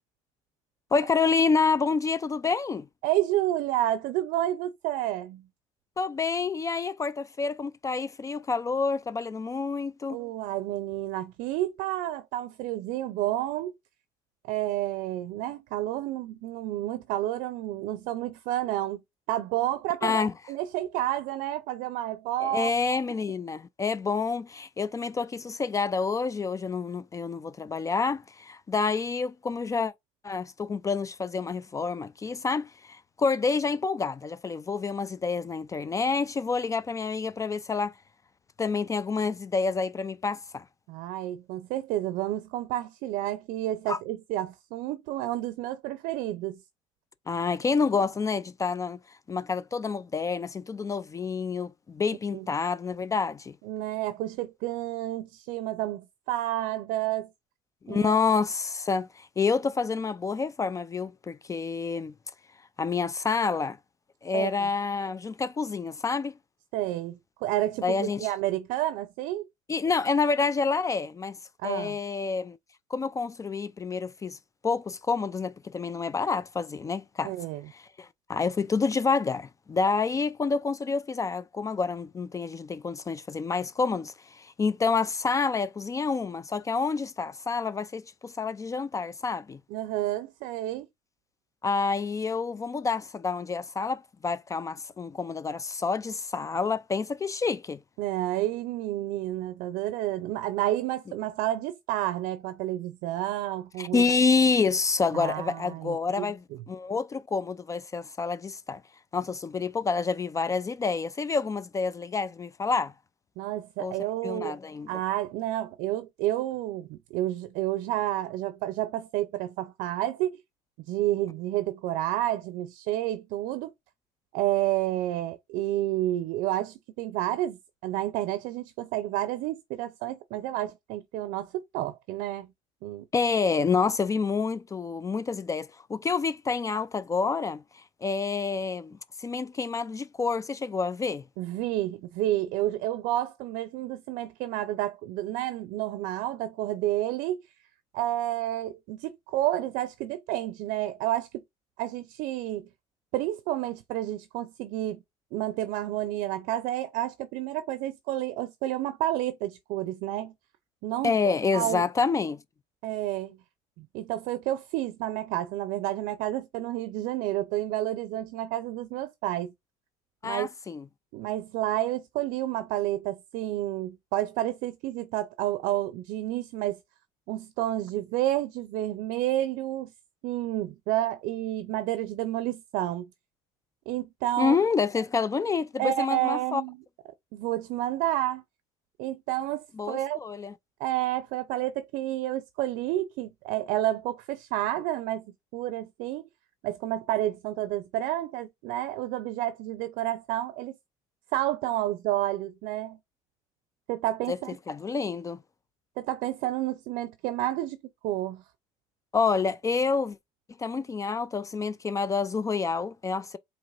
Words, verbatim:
Oi, Carolina, bom dia, tudo bem? Ei, Júlia, tudo bom e você? Tô bem. E aí, é quarta-feira, como que tá aí? Frio, calor, trabalhando muito? Uai, menina, aqui tá, tá um friozinho bom, é, né? Calor, não, não- muito calor, eu não, não sou muito fã, não. Tá bom para poder Ah, mexer em casa, né? Fazer uma reforma. é, menina, é bom. Eu também tô aqui sossegada hoje, hoje eu não, não- eu não vou trabalhar. Daí, eu- como eu já estou com planos de fazer uma reforma aqui, sabe? Acordei já empolgada, já falei, vou ver umas ideias na internet, vou ligar pra minha amiga pra ver se ela também tem algumas ideias aí pra me passar. Ai, com certeza, vamos compartilhar que esse, esse assunto é um dos meus preferidos. Ai, quem não gosta, né, de estar numa casa toda moderna, assim, tudo novinho, bem pintado, não é verdade? Né? Aconchegante, umas almofadas. Nossa, eu tô fazendo uma boa reforma, viu? Porque a minha sala É, era junto com a cozinha, sabe? sei. Era tipo Daí a cozinha gente. americana, assim? E, não, é, na verdade ela é, mas Ah, é, como eu construí, primeiro eu fiz poucos cômodos, né? Porque também não é barato fazer, né? Casa. é. Aí eu fui tudo devagar. Daí, quando eu construí, eu fiz, ah, como agora não não tem, a gente não tem condições de fazer mais cômodos, então a sala e a cozinha é uma, só que aonde está a sala vai ser tipo sala de jantar, sabe? Aham, sei. Aí eu vou mudar essa- da onde é a sala, vai ficar uma- um cômodo agora só de sala, pensa que chique. Ai, menina, tô adorando. Ma- Aí uma, uma sala de estar, né? Com a televisão, com o... Isso, agora, vai- Ai, agora vai, tudo. um outro cômodo vai ser a sala de estar. Nossa, eu super empolgada, já vi várias ideias. Você viu algumas ideias legais pra me falar? Nossa, Ou você não viu eu... nada ainda? Ah, não, eu, eu, eu, j- eu já, já, pa- já passei por essa fase de, de redecorar, de mexer e tudo. É, e eu acho que tem várias, na internet a gente consegue várias inspirações, mas eu acho que tem que ter o nosso toque, né? Hum, É, nossa, eu vi muito, muitas ideias. O que eu vi que tá em alta agora é cimento queimado de cor. Você chegou a ver? Vi, vi. Eu, eu gosto mesmo do cimento queimado da, do- né, normal, da cor dele. É, de cores, acho que depende, né? Eu acho que a gente, principalmente para a gente conseguir manter uma harmonia na casa, é, acho que a primeira coisa é escolher, escolher uma paleta de cores, né? Não É, só exatamente. É, então foi o que eu fiz na minha casa. Na verdade, a minha casa fica no Rio de Janeiro. Eu estou em Belo Horizonte, na casa dos meus pais. Ah, Mas, sim. mas lá eu escolhi uma paleta assim, pode parecer esquisito ao, ao- de início, mas uns tons de verde, vermelho, cinza e madeira de demolição. Então, Hum, deve ter ficado bonito. Depois você manda uma é, foto. vou te mandar. Então, Boa foi escolha. É, foi a paleta que eu escolhi, que é- ela é um pouco fechada, mais escura assim, mas como as paredes são todas brancas, né, os objetos de decoração, eles saltam aos olhos, né? Você tá Deve ter pensando, ficado lindo. você tá pensando no cimento queimado de que cor? Olha, eu vi que tá muito em alta o cimento queimado azul royal. É, nossa,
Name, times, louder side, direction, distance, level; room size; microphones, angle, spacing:
voice 1, 0.9-2.9 6.0-10.2 20.0-20.3 22.4-29.9 30.2-37.9 38.6-40.6 43.9-44.0 47.3-49.0 49.3-53.6 57.8-62.1 62.8-63.8 64.2-66.3 67.8-68.3 69.7-71.4 71.6-72.6 72.9-74.4 74.6-77.3 77.7-89.6 91.6-97.8 103.8-108.8 109.1-112.9 113.8-113.9 114.2-114.9 133.1-141.2 161.0-162.4 170.2-170.8 184.4-186.6 189.8-190.5 204.3-204.4 204.7-205.4 209.1-210.2 210.6-213.4, left 4 dB, 25° left, 0.4 m, -28 dB
voice 2, 3.0-5.4 10.1-13.7 14.4-19.0 19.3-20.2 20.5-22.7 40.9-46.6 52.3-52.5 53.6-57.3 57.9-58.2 64.3-64.7 66.7-69.4 71.6-72.0 77.2-77.7 89.7-90.9 98.0-104.0 105.1-106.3 113.4-114.6 114.9-120.4 120.9-123.7 124.3-127.6 127.8-132.5 132.8-133.0 141.4-147.4 147.9-151.3 151.8-152.7 153.1-155.0 155.3-160.3 160.8-161.8 162.8-163.4 163.8-169.5 170.2-170.5 171.1-176.8 177.3-179.9 180.2-183.0 183.9-184.6 185.8-186.8 187.3-188.4 189.0-190.2 190.8-195.2 195.5-196.2 196.6-200.7 201.3-203.0 203.9-204.6 206.0-207.8 208.0-208.4, right 14 dB, 80° right, 0.5 m, -30 dB
4.7 x 3.0 x 2.5 m
cardioid pair, 105°, 14 cm